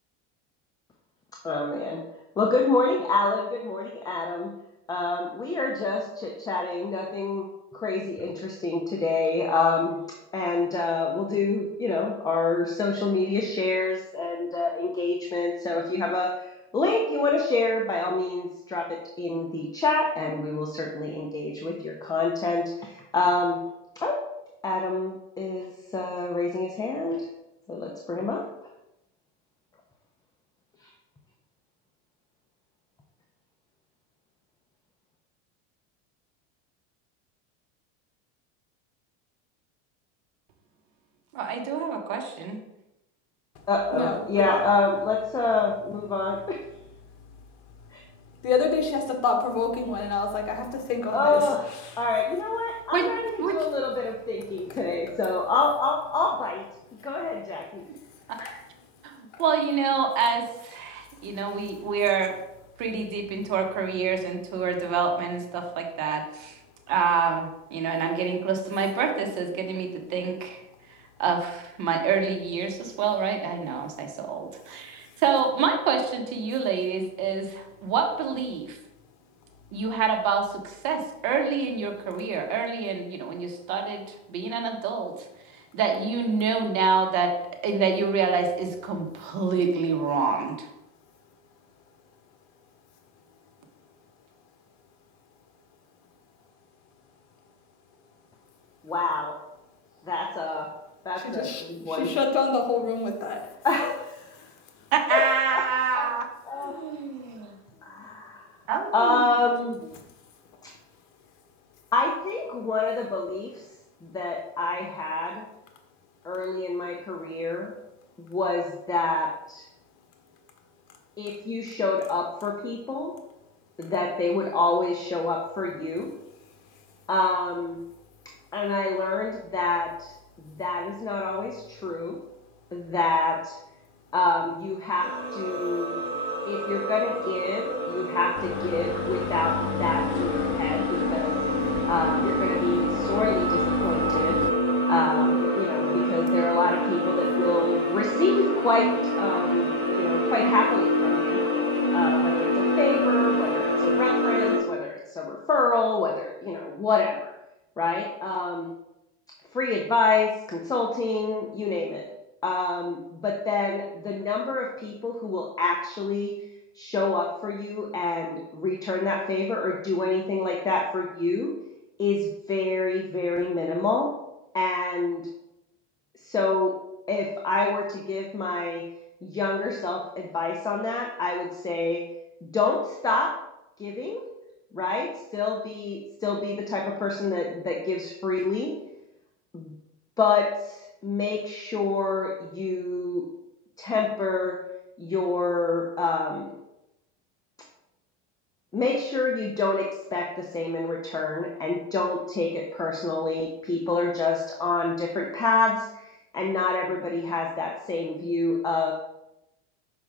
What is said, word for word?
Oh man. Well, good morning, Alan. Good morning, Adam. Um, we are just chit chatting, nothing crazy interesting today. Um, and uh, we'll do, you know, our social media shares and uh, engagement. So if you have a link you want to share, by all means, drop it in the chat and we will certainly engage with your content. Um, oh, Adam is uh, raising his hand. So let's bring him up. Well, I do have a question. Uh-oh. No. Yeah, um, let's uh, move on. The other day she asked a thought-provoking one, and I was like, I have to think on oh, this. All right, you know what? I'm going to do a little bit of thinking today, so I'll, I'll, I'll bite. Go ahead, Jackie. Well, you know, as you know, we we're pretty deep into our careers and to our development and stuff like that. Um, you know, and I'm getting close to my birthday, so it's getting me to think of my early years as well, right? I know, I'm so old. So my question to you ladies is, what belief you had about success early in your career, early in, you know, when you started being an adult, that you know now that, and that you realize is completely wrong? Wow, that's a, that's she a just, one. She shut down the whole room with that. um, I think one of the beliefs that I had early in my career was that if you showed up for people, that they would always show up for you. Um, and I learned that that is not always true, that um, you have to, if you're going to give, you have to give without that in your head, because um, you're going to be sorely disappointed, um, you know, because there are a lot of people that will receive quite, um, you know, quite happily from you, uh, whether it's a favor, whether it's a reference, whether it's a referral, whether, you know, whatever, right? Um, free advice, consulting, you name it. Um, but then the number of people who will actually show up for you and return that favor or do anything like that for you is very, very minimal. And so if I were to give my younger self advice on that, I would say, don't stop giving, right? Still be, still be the type of person that, that gives freely, but make sure you temper your, um, make sure you don't expect the same in return and don't take it personally. People are just on different paths and not everybody has that same view of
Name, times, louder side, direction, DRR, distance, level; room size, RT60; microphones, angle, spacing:
voice 1, 1.4-2.0 2.4-4.5 4.9-7.5 7.7-10.0 10.3-23.6 24.0-24.2 24.6-27.3 27.7-28.5 30.8-30.9 43.7-46.6 47.9-48.0 51.1-51.7 52.0-56.6 57.0-57.8 58.4-58.5 98.8-99.3 100.0-100.7 101.0-102.1 103.6-104.3 105.1-105.2 105.5-105.6 105.9-106.1 106.5-106.7 107.8-108.5 108.9-109.9 110.6-110.7 111.9-113.6 114.0-115.4 116.2-117.7 118.2-119.7 121.2-123.1 123.8-126.1 127.1-127.8 128.5-130.1 130.4-132.2 132.7-133.6 134.1-136.0 136.5-141.4 141.9-144.4 144.9-151.4 151.9-157.3 157.8-158.7 159.5-162.0 162.4-166.3 166.7-171.5 172.0-174.1 174.5-175.3 176.2-176.7 177.1-178.8 179.2-182.0 182.4-183.3 183.8-184.2 184.7-188.7 189.5-189.7 190.2-193.3 193.8-194.6 195.0-196.6 198.7-208.9, left 3 dB, 10° left, 1 dB, 0.6 m, -27 dB
voice 2, 41.3-42.6 52.9-53.1 53.4-53.6 58.3-58.4 59.0-62.3 62.8-66.6 66.9-70.6 70.9-78.8 79.7-85.1 85.7-87.3 87.6-90.7 104.9-106.2 106.6-107.6 108.7-109.2, right 6 dB, 55° right, 5 dB, 1.2 m, -27 dB
voice 3, 43.9-44.6 48.4-51.4 51.8-52.0 58.3-58.5 59.3-59.4 101.2-103.5 104.4-104.5, left 5 dB, 55° left, 5 dB, 1.3 m, -27 dB
sound 1, 135.0-154.6, equal, 35° left, 2.2 m, -26 dB
sound 2, 138.4-144.5, left 10 dB, 70° left, 0.6 m, -30 dB
6.0 x 5.3 x 3.6 m, 0.88 s
supercardioid pair, 135°, 34 cm